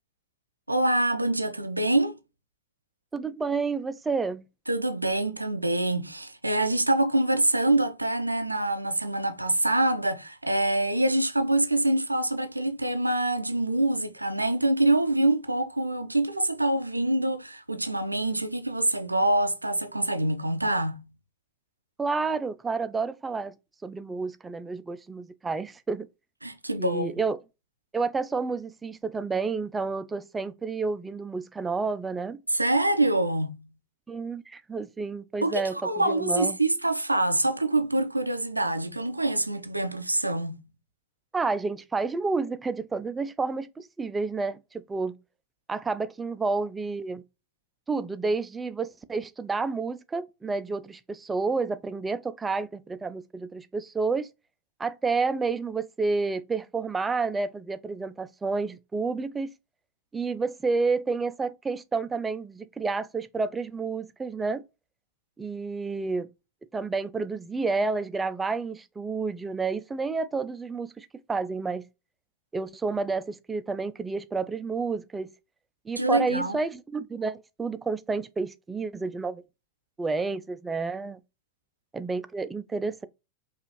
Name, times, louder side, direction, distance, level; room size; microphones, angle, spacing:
voice 1, 0.7-2.2 4.7-21.1 26.4-27.2 32.5-33.7 35.4-40.6 76.0-76.6, right 1 dB, 85° right, 0.4 m, -25 dB
voice 2, 3.1-4.4 22.0-23.5 23.8-26.1 26.8-27.4 27.9-32.4 34.1-36.6 41.3-45.2 45.7-47.2 47.9-54.3 54.8-59.5 60.1-64.6 65.4-66.3 66.7-71.9 72.5-75.3 75.9-79.4 80.0-81.2 81.9-83.1, right 4 dB, 15° right, 0.4 m, -30 dB
4.9 x 2.4 x 3.0 m
figure-of-eight pair, 90°, 0 cm